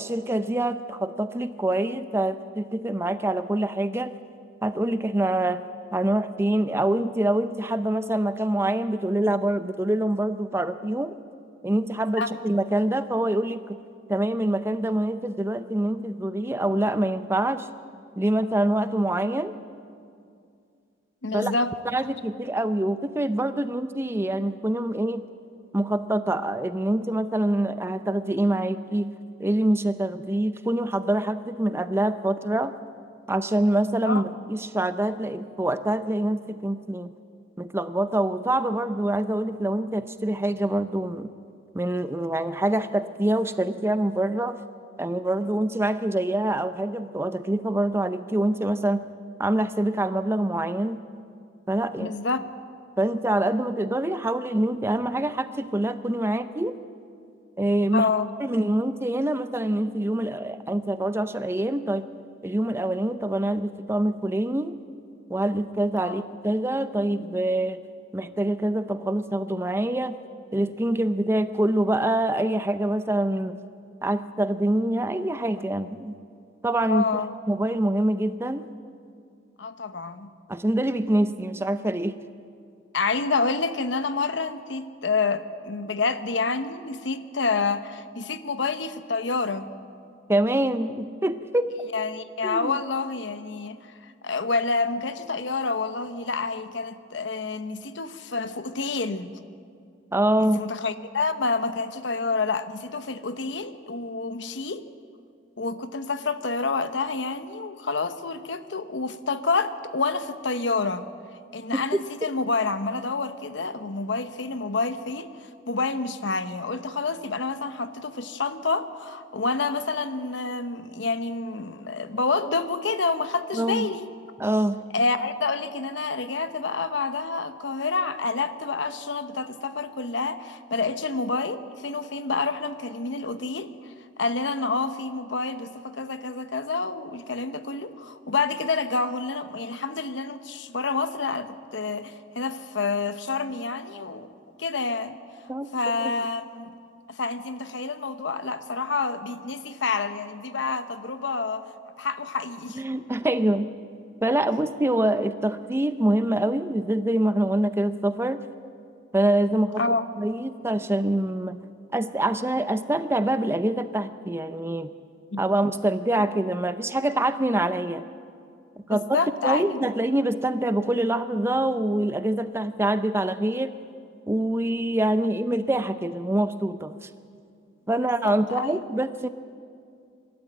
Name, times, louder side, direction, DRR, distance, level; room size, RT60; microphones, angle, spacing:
voice 1, 0.0-4.1 4.6-5.6 5.9-11.1 11.6-13.8 14.1-17.7 18.2-19.5 21.3-21.5 21.9-25.2 25.7-29.1 29.4-32.7 33.3-37.1 37.6-41.3 41.7-44.6 45.0-49.0 49.4-51.0 51.7-52.2 53.0-56.8 57.6-58.1 58.4-62.1 62.4-64.8 65.3-67.8 68.1-70.2 70.5-73.6 74.0-76.2 76.6-78.6 80.5-82.2 90.3-91.7 92.4-92.8 100.1-100.6 111.7-112.0 123.5-123.9 124.4-124.8 145.5-145.7 146.0-146.2 152.8-153.7 154.2-158.4 159.1-159.8 160.2-161.6 161.9-164.9 165.4-168.1 168.9-173.8 174.3-177.1 177.9-179.3, right 1 dB, 15° right, 11 dB, 0.5 m, -25 dB
voice 2, 21.2-21.7 34.1-34.2 52.0-52.5 57.9-58.3 66.0-66.2 76.9-77.3 79.6-80.3 82.9-89.7 91.9-99.3 100.4-104.8 105.6-111.1 111.5-115.3 115.7-124.1 124.9-133.7 134.2-144.3 144.6-145.2 145.7-146.7 147.1-151.7 152.0-152.8 159.8-160.0 165.3-165.4 168.9-169.8 178.0-178.8, left 4 dB, 70° left, 11 dB, 0.9 m, -28 dB
24.5 x 13.0 x 9.0 m, 2.4 s
head